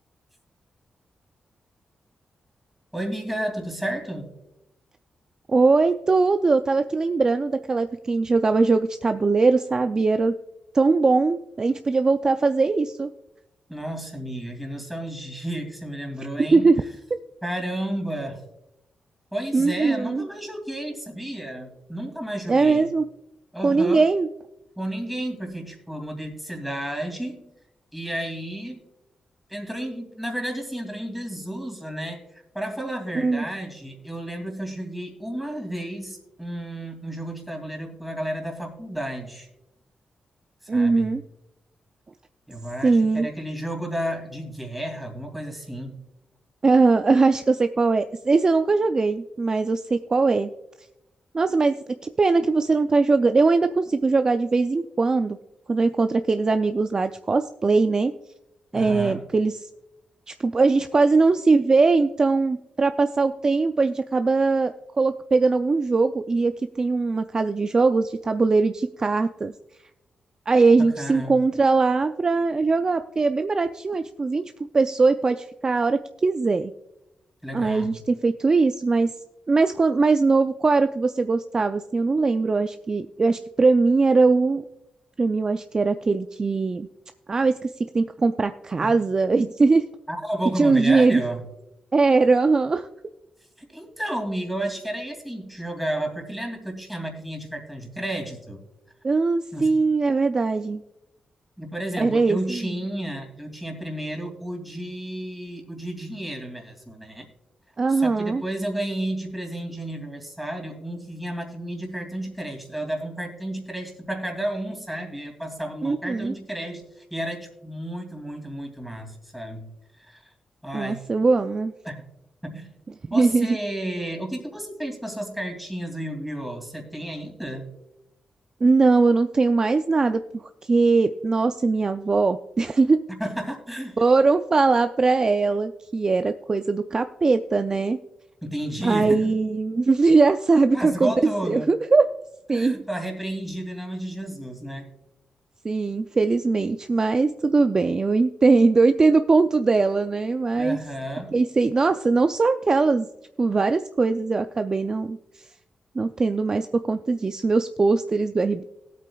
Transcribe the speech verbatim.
Oi, amiga, tudo certo? Oi, tudo. Eu tava aqui lembrando daquela época que a gente jogava jogo de tabuleiro, sabe? Era tão bom. A gente podia voltar a fazer isso. Nossa, amiga, que nostalgia que você me lembrou, hein? Caramba! Pois é, nunca Uhum. mais joguei, sabia? Nunca mais É joguei. mesmo. Com Aham, ninguém. com ninguém, porque, tipo, eu mudei de cidade e aí entrou em, na verdade, assim, entrou em desuso, né? Para falar a Hum. verdade, eu lembro que eu joguei uma vez um, um jogo de tabuleiro com a galera da faculdade, sabe? Uhum. Eu acho que era Sim. aquele jogo da, de guerra, alguma coisa assim. Ah, eu acho que eu sei qual é. Esse eu nunca joguei, mas eu sei qual é. Nossa, mas que pena que você não tá jogando. Eu ainda consigo jogar de vez em quando, quando eu encontro aqueles amigos lá de cosplay, né? É, Aham. porque eles, tipo, a gente quase não se vê, então, pra passar o tempo, a gente acaba colo- pegando algum jogo. E aqui tem uma casa de jogos de tabuleiro e de cartas. Aí a gente se Bacana. encontra lá pra jogar, porque é bem baratinho, é tipo vinte por pessoa e pode ficar a hora que quiser. Que Aí a legal. gente tem feito isso, mas mais, quan- mais novo, qual era o que você gostava? Assim, eu não lembro. Eu acho que, eu acho que pra mim era o. Pra mim, eu acho que era aquele de. Ah, eu esqueci que tem que comprar casa. Ah, o E Banco tinha uns dinheiros. Imobiliário? Era. Aham. Então, amiga, eu acho que era esse que a gente jogava, porque lembra que eu tinha a maquininha de cartão de crédito? Ah, sim, é verdade. E, por Era exemplo, eu esse. tinha, eu tinha primeiro o de, o de dinheiro mesmo, né? Só que Aham. depois eu ganhei de presente de aniversário um que vinha a maquininha de cartão de crédito. Eu dava um cartão de crédito para cada um, sabe? Eu passava no cartão de Uhum. crédito e era, tipo, muito, muito, muito massa, sabe? Ai. Nossa, eu amo. Você. O que que você fez com as suas cartinhas do Yu-Gi-Oh? Você tem ainda? Não, eu não tenho mais nada, porque, nossa, minha avó. Foram falar pra ela que era coisa do capeta, né? Entendi. Aí já sabe o que Rasgou aconteceu. tudo. Sim, Tá repreendido em nome de Jesus, né? sim, infelizmente. Mas tudo bem, eu entendo. Eu entendo o ponto dela, né? Mas Aham. fiquei sem. Nossa, não só aquelas, tipo, várias coisas eu acabei não, não tendo mais por conta disso. Meus pôsteres do R B.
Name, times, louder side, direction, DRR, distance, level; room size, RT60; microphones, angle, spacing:
voice 1, 2.9-4.3 13.7-16.7 17.4-18.4 19.3-22.9 23.5-24.0 24.8-27.5 27.9-28.8 29.5-39.5 40.7-41.2 42.5-46.0 58.7-59.2 70.8-71.4 77.4-78.0 90.1-91.4 93.6-98.6 99.5-99.7 101.6-107.2 107.9-119.7 120.0-120.2 120.6-121.1 121.8-122.1 122.4-122.7 123.1-127.7 133.2-134.0 138.4-139.3 140.7-141.7 142.5-144.9 150.6-151.4, right 1 dB, ahead, 2 dB, 2.5 m, -32 dB
voice 2, 5.5-10.3 10.7-13.1 16.5-16.8 19.5-20.3 22.5-23.1 23.6-24.3 33.2-33.4 40.7-41.2 42.8-43.3 46.6-50.5 51.3-51.7 52.0-55.4 55.7-58.1 58.7-59.6 60.3-69.5 70.5-76.7 77.5-79.1 79.5-84.6 85.2-86.9 87.3-87.7 87.9-89.9 90.6-91.2 91.9-92.9 99.0-100.8 102.0-102.7 107.8-108.4 115.8-116.3 120.7-121.7 123.1-123.6 128.6-130.2 130.7-133.0 134.0-138.0 138.8-141.1 141.5-142.0 142.5-142.8 145.6-150.8 151.3-153.1 153.4-155.2 156.0-158.6, right 3 dB, 30° right, 8 dB, 0.3 m, -21 dB
19.0 x 8.4 x 2.3 m, 0.89 s
cardioid pair, 105°, 2 cm